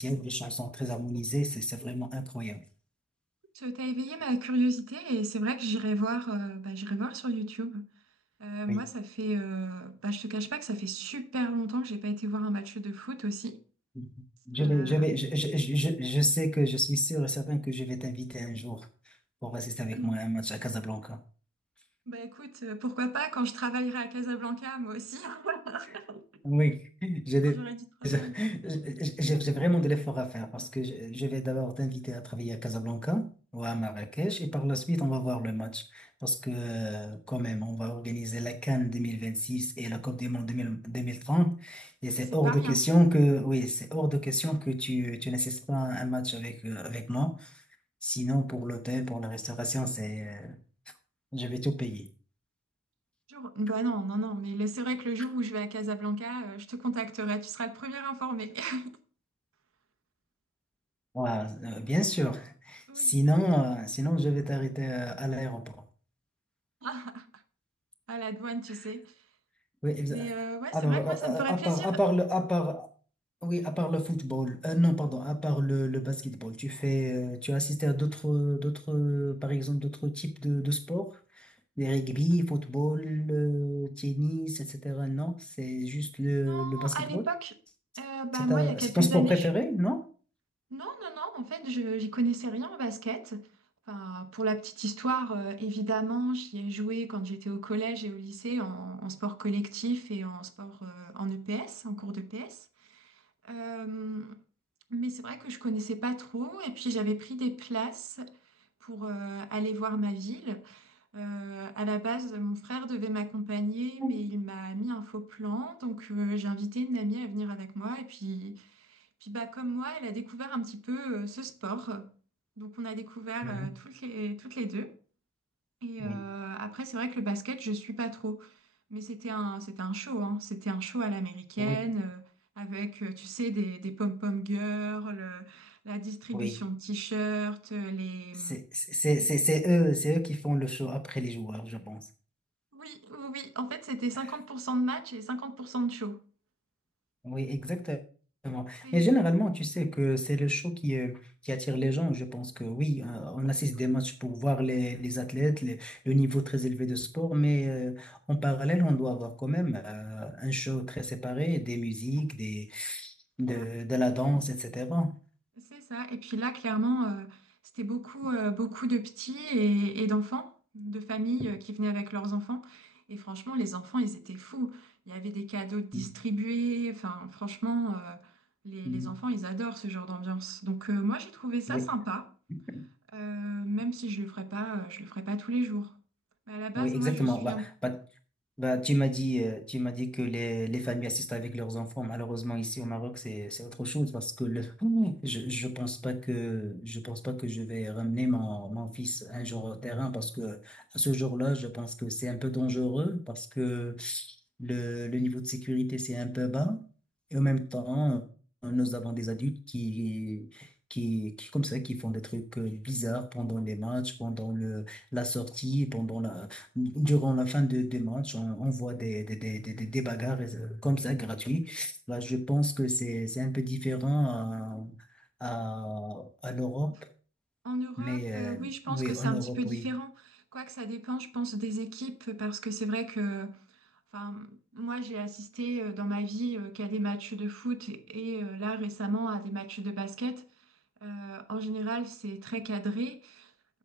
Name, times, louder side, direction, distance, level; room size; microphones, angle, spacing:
voice 1, 0.0-2.6 8.7-8.8 14.0-14.1 14.5-18.9 19.4-21.2 26.4-27.6 28.0-33.3 33.5-47.6 48.0-50.6 51.3-52.0 61.1-65.8 69.8-70.3 70.7-72.9 73.4-87.2 88.5-90.0 114.0-114.2 123.4-123.7 126.0-126.2 131.6-131.8 136.3-136.5 138.4-142.0 147.2-148.0 148.4-165.1 175.9-176.1 178.8-179.1 181.7-181.8 182.5-182.8 186.8-188.0 188.6-206.8 207.3-208.2 208.6-224.9 225.4-226.9 228.0-229.8, equal, 5° left, 0.9 m, -30 dB
voice 2, 3.5-7.9 8.4-13.6 14.5-15.0 19.9-20.1 22.1-26.2 27.5-28.3 42.2-42.8 53.3-59.0 62.9-63.1 66.8-67.3 68.1-69.0 70.1-71.9 86.5-87.5 88.0-89.5 90.7-93.4 93.9-102.6 102.9-103.1 103.5-104.4 104.9-108.3 108.8-122.1 122.6-124.9 125.8-128.5 128.9-132.2 132.6-138.6 142.7-146.2 148.8-149.0 163.5-163.6 165.7-167.4 167.7-178.2 178.6-182.2 183.1-185.9 186.5-187.6 227.6-233.6 234.1-240.4 241.0-243.5, right 2 dB, 75° right, 0.9 m, -33 dB
8.3 x 6.5 x 5.2 m
head